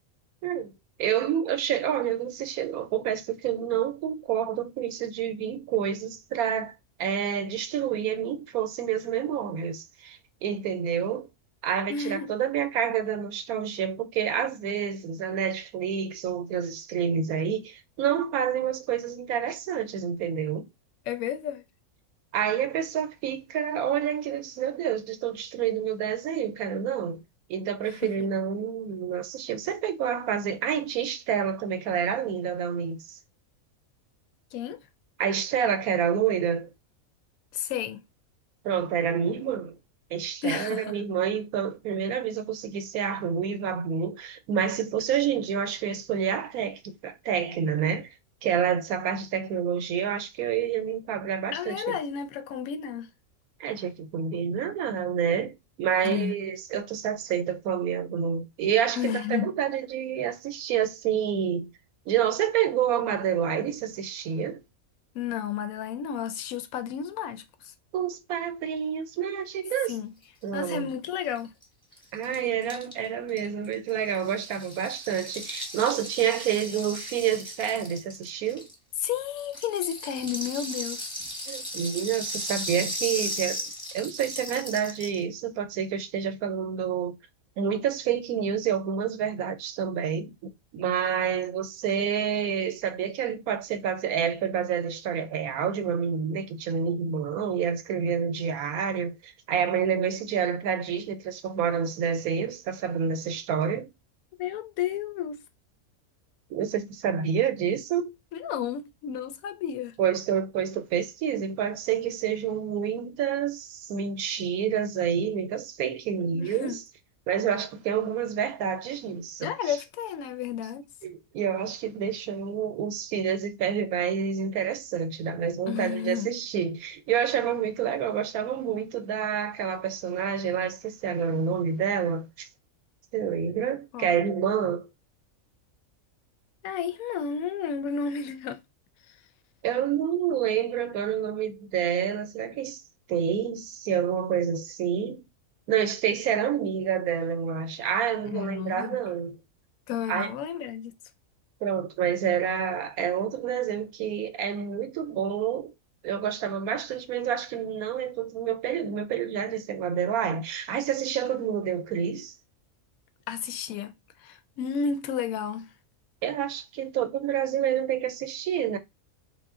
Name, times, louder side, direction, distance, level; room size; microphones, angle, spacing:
voice 1, 0.4-0.7 1.0-6.7 7.0-11.3 11.6-20.7 22.3-27.2 27.5-33.2 35.2-36.7 38.6-39.8 40.1-48.1 48.4-51.9 53.6-61.7 62.1-64.6 67.9-69.9 70.4-70.9 72.1-78.7 81.5-83.6 83.9-87.2 87.6-103.9 106.5-108.1 110.0-116.8 117.3-119.8 121.0-132.5 133.1-134.9 139.6-142.8 143.1-145.2 145.7-149.4 150.1-150.3 151.6-155.7 156.0-162.3 166.2-168.8, right 8 dB, 90° right, 1.1 m, -28 dB
voice 2, 11.9-12.3 21.1-21.6 28.0-28.2 34.5-34.8 37.5-38.0 40.4-41.0 51.5-53.1 56.0-56.3 59.0-59.6 65.1-67.7 69.9-70.1 70.5-71.5 79.0-81.1 104.4-105.4 108.4-110.0 116.3-116.8 119.4-120.9 125.7-126.3 133.9-134.2 136.6-138.6 148.3-149.0 149.9-151.0 163.3-163.9 164.2-165.7, left 8 dB, 75° left, 1.0 m, -32 dB
Rattle (instrument), 71.4-71.5 71.6-71.7 71.9-79.0 79.4-85.2, equal, 5° left, 0.8 m, -36 dB
3.5 x 2.1 x 3.5 m
omnidirectional pair, 1.5 m